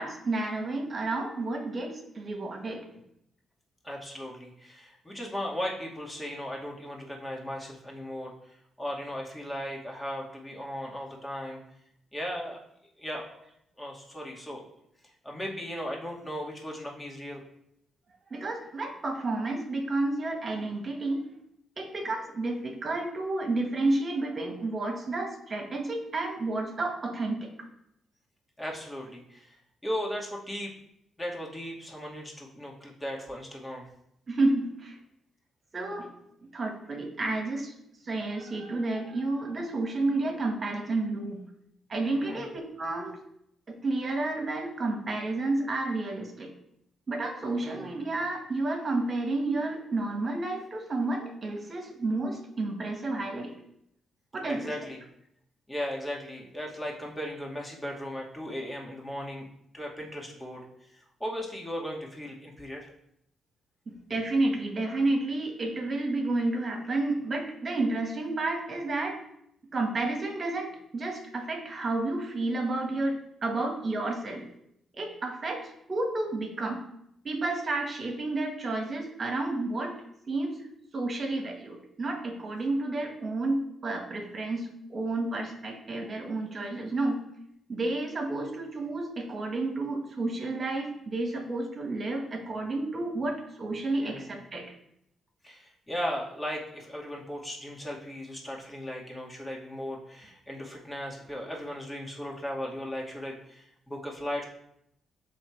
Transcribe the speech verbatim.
starts narrowing around what gets rewarded. Absolutely. Which is why why people say, you know, I don't even recognize myself anymore, or you know, I feel like I have to be on all the time. Yeah, yeah. Oh, sorry. So uh, maybe you know, I don't know which version of me is real. Because when performance becomes your identity, it becomes difficult to differentiate between what's the strategic and what's the authentic. Absolutely. Yo, that's what deep. That was deep. Someone needs to you know clip that for Instagram. So thoughtfully, I just say, say to that you the social media comparison loop. Identity Hmm. becomes clearer when comparisons are realistic. But on social media, you are comparing your normal life to someone else's most impressive highlight. What does you say? Exactly. Yeah, exactly. That's like comparing your messy bedroom at two a m in the morning to a Pinterest board. Obviously, you are going to feel inferior. Definitely, definitely, it will be going to happen. But the interesting part is that comparison doesn't just affect how you feel about your about yourself. It affects who to become. People start shaping their choices around what seems socially valued, not according to their own uh, preference, own perspective, their own choices. No, they supposed to choose according to social life. They supposed to live according to what socially Hmm. accepted. Yeah, like if everyone posts gym selfies, you start feeling like, you know, should I be more into fitness? If you're- everyone is doing solo travel, you're like, should I book a flight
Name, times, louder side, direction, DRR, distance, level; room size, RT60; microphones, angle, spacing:
voice 1, 0.0-2.9 18.3-21.3 21.8-27.5 34.3-35.0 35.7-36.1 36.5-37.7 38.0-41.4 41.9-43.2 43.7-46.5 47.1-53.5 54.3-54.7 63.9-69.2 69.7-74.4 74.9-76.8 77.2-80.7 80.9-87.2 87.7-94.7, right 2 dB, 45° right, 3 dB, 1.4 m, -31 dB
voice 2, 3.8-11.6 12.1-12.6 13.0-13.2 13.8-14.6 15.2-17.4 28.6-30.7 31.2-33.9 42.1-42.4 47.8-47.9 54.5-55.0 55.7-59.5 59.7-62.9 94.0-94.3 95.4-104.5, equal, 20° left, -2 dB, 2.3 m, -37 dB
6.4 x 3.5 x 4.6 m, 0.76 s
hypercardioid pair, 45°, 0 cm